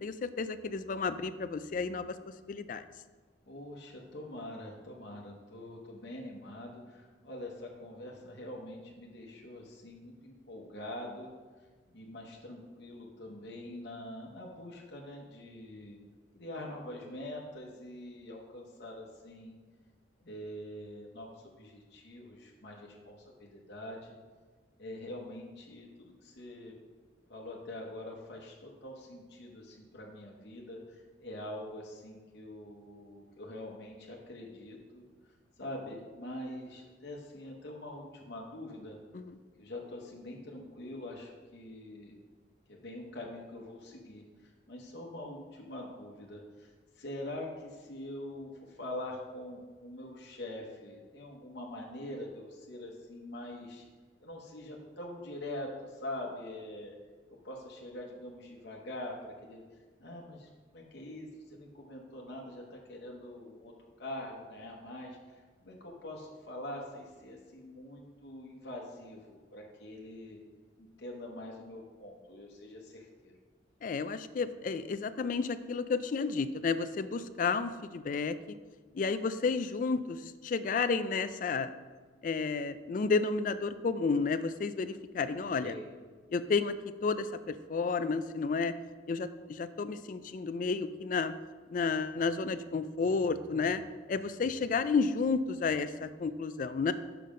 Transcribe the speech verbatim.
Tenho certeza que eles vão abrir para você aí novas possibilidades. Poxa, tomara, tomara. Tô tô bem animado. Olha, essa conversa realmente me deixou, assim, muito empolgado e mais tranquilo também na na busca, né, de criar novas metas e alcançar, assim, eh, novos objetivos, mais responsabilidade. É realmente tudo que você falou até agora faz total sentido, assim, para minha vida. É algo, assim, que eu que eu realmente acredito, sabe. Mas até, assim, até uma última dúvida, Uhum. que eu já estou, assim, bem tranquilo, acho que que é bem o caminho que eu vou seguir. Mas só uma última dúvida, será que se eu for falar com o meu chefe, tem alguma maneira de eu ser, assim, mais que não seja tão direto, sabe, eh, que eu possa chegar, digamos, devagar para que ele: "Ah, mas como é que é isso? Você nem comentou nada, já está querendo um outro cargo, ganhar mais". Como é que eu posso falar sem ser, assim, muito invasivo, para que ele entenda mais o meu ponto, eu seja certeiro? É, eu acho que é é exatamente aquilo que eu tinha dito, né, você buscar um feedback, e aí vocês juntos chegarem nessa, eh, num denominador comum, né, vocês verificarem: "Olha, Ok. eu tenho aqui toda essa performance, não é, eu já já estou me sentindo meio que na na na zona de conforto", né, é vocês chegarem juntos a essa conclusão, né.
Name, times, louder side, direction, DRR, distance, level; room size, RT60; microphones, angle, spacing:
voice 1, 0.0-2.1 2.5-2.8 39.1-39.4 73.8-78.6 78.9-81.7 82.2-85.7 86.3-86.7 87.0-88.7 89.1-91.3 91.7-93.8 94.1-96.9, left 4 dB, 45° left, 13 dB, 0.3 m, -31 dB
voice 2, 3.5-11.3 11.9-16.0 16.3-19.6 20.2-24.2 24.8-26.7 27.3-35.0 35.6-39.0 39.6-42.1 42.7-53.8 54.2-56.9 57.3-59.6 60.0-70.4 70.8-73.3 85.6-85.9, left 1 dB, 65° left, -1 dB, 1.0 m, -44 dB
5.8 x 5.5 x 5.0 m, 1.5 s
head